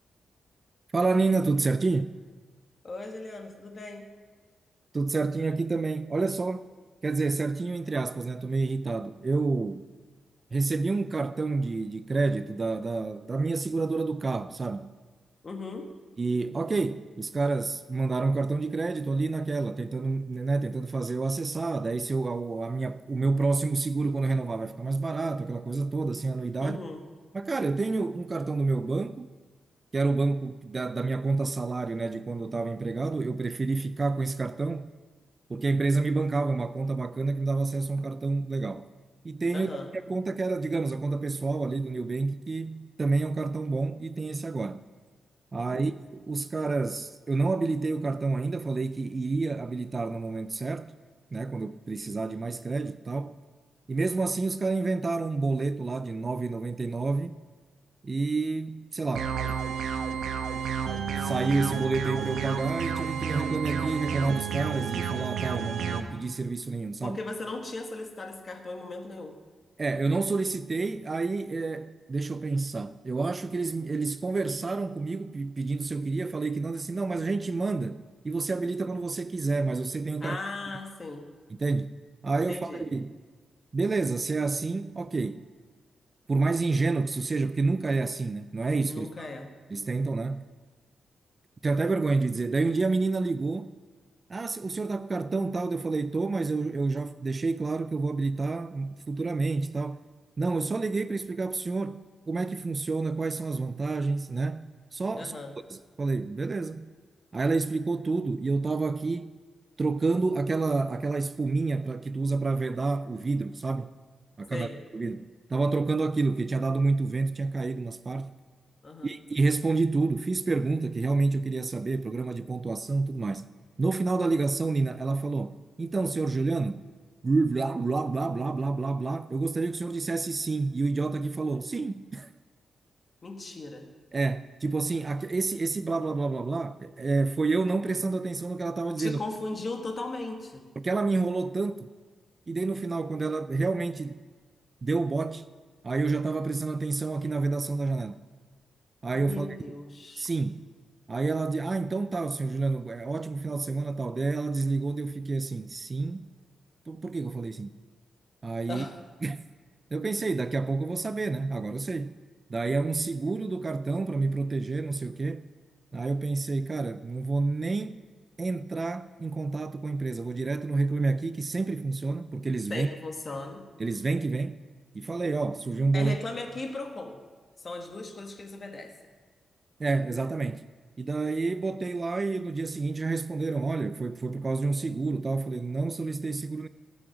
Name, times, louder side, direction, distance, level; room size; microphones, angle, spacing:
voice 1, 0.9-2.2 4.9-6.7 7.0-9.9 10.5-14.9 16.2-26.8 27.3-29.3 29.9-34.9 35.5-38.9 39.2-39.7 40.1-44.8 45.5-50.9 51.3-53.4 53.9-57.4 58.0-59.3 61.2-67.2 69.8-80.4 81.6-82.0 82.2-83.1 83.7-85.4 86.3-89.3 89.7-90.5 91.6-93.7 94.3-100.0 100.4-105.4 105.7-106.9 107.3-109.3 109.8-114.0 114.4-114.7 114.9-118.4 119.0-123.4 123.8-126.8 127.2-132.3 134.1-139.2 140.8-141.9 142.5-144.2 144.8-145.4 145.8-148.2 149.0-149.8 150.2-150.7 151.1-156.3 156.9-157.7 158.4-158.8 159.2-159.5 159.9-162.2 162.5-165.5 165.9-168.0 168.4-172.9 173.8-174.6 174.9-176.2 179.8-180.6 181.0-186.7, right 3 dB, 30° right, 0.4 m, -29 dB
voice 2, 2.8-4.1 15.4-15.9 26.6-27.0 39.5-39.9 45.6-45.9 67.0-69.4 80.2-81.3 82.5-82.8 88.9-89.5 105.2-105.5 114.5-114.8 118.8-119.1 133.2-133.9 139.0-140.7 149.1-150.3 158.7-159.0 172.7-173.6 175.9-177.2 177.6-178.9, left 2 dB, 35° left, 1.7 m, -37 dB
sound 1, 59.2-66.0, right 7 dB, 85° right, 0.9 m, -31 dB
18.5 x 6.2 x 5.9 m
cardioid pair, 105°, 0 cm